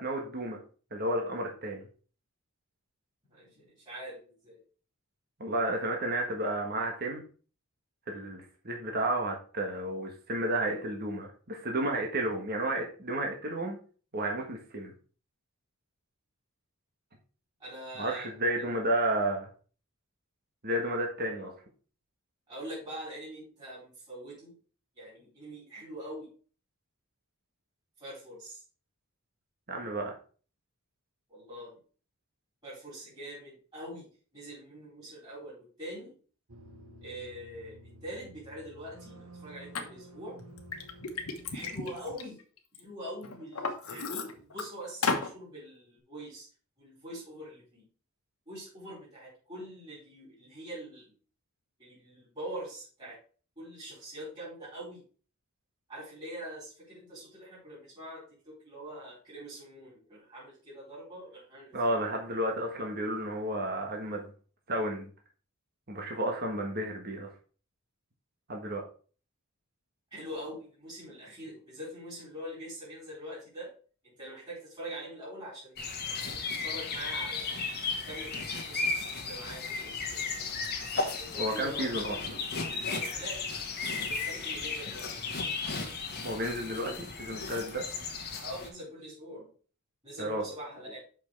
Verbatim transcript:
نوة دومة اللي هو القمر التاني. مش عارف ازاي. والله انا سمعت ان هي هتبقى معاها سم في السيف بتاعه وهت... والسم ده هيقتل دومة، بس دومة هيقتلهم، يعني هو هيق- دومة هيقتلهم وهيموت من السم. معرفش انا ازاي دومة ده ازاي دومة ده التاني اصلا. اقول لك بقى على انمي انت مفوته، يعني انمي حلو قوي، فاير فورس. يا عم بقى. والله فاير فورس جامد قوي، نزل منه الموسم الاول والتاني. آه التالت بيتعرض دلوقتي، بتفرج عليه كل اسبوع. حلو قوي، حلو قوي والتحريك. بص هو اساسا مشهور بالفويس والفويس اوفر اللي فيه، فويس اوفر بتاعت كل اللي, اللي هي ال- الباورز بتاعت كل الشخصيات جامده قوي. عارف اللي هي، فاكر انت الصوت اللي احنا كنا بنسمعه على التيك توك اللي هو كريم مون، يروح عامل كده ضربه ويروح عامل اه فيه. لحد دلوقتي اصلا بيقولوا ان هو اجمد ساوند، وبشوفه اصلا بنبهر بيه اصلا لحد دلوقتي. حلو قوي الموسم الاخير بالذات، الموسم اللي هو اللي لسه بينزل دلوقتي ده، انت محتاج تتفرج عليه من الاول عشان تتفرج معاه على تكمل الموسم الجديد ده معايا كل اسبوع. هو كام سيزون اصلا؟ لا، الفرق اللي بينزل دلوقتي. هو بينزل دلوقتي السيزون التالت ده؟ اه بينزل كل اسبوع، يا نزل منه راجل. سبع حلقات.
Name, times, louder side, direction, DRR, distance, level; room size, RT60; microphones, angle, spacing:
voice 1, 0.0-0.6 0.9-1.9 5.4-7.2 8.1-13.8 14.1-14.9 18.0-19.5 20.6-21.5 29.7-30.1 61.7-64.3 64.7-65.1 65.9-67.3 68.5-68.8 81.4-82.4 86.2-86.9 87.2-87.8 90.2-90.4, right 1 dB, 45° right, 1 dB, 1.5 m, -32 dB
voice 2, 3.3-4.6 17.6-18.7 22.5-24.6 24.9-26.3 28.0-28.6 31.3-31.8 32.6-34.1 34.3-36.2 37.0-40.4 41.5-42.4 42.7-46.5 46.8-47.8 48.5-51.1 51.8-53.2 53.6-55.0 55.9-62.1 70.1-73.7 74.0-75.9 76.6-77.6 78.0-80.2 81.2-82.5 83.1-83.4 84.1-85.1 86.8-86.9 88.4-89.5 90.0-91.0, right 1 dB, 25° right, -8 dB, 4.3 m, -44 dB
sound 1, 36.5-42.1, right 1 dB, 90° right, 1.1 m, -52 dB
Liquid, 39.7-39.8 40.4-42.8 43.2-44.6 45.0-45.3, left 4 dB, 85° left, 1.2 m, -34 dB
sound 2, 75.8-88.7, left 4 dB, 50° left, 1.5 m, -35 dB
6.5 x 5.3 x 4.7 m, 0.40 s
head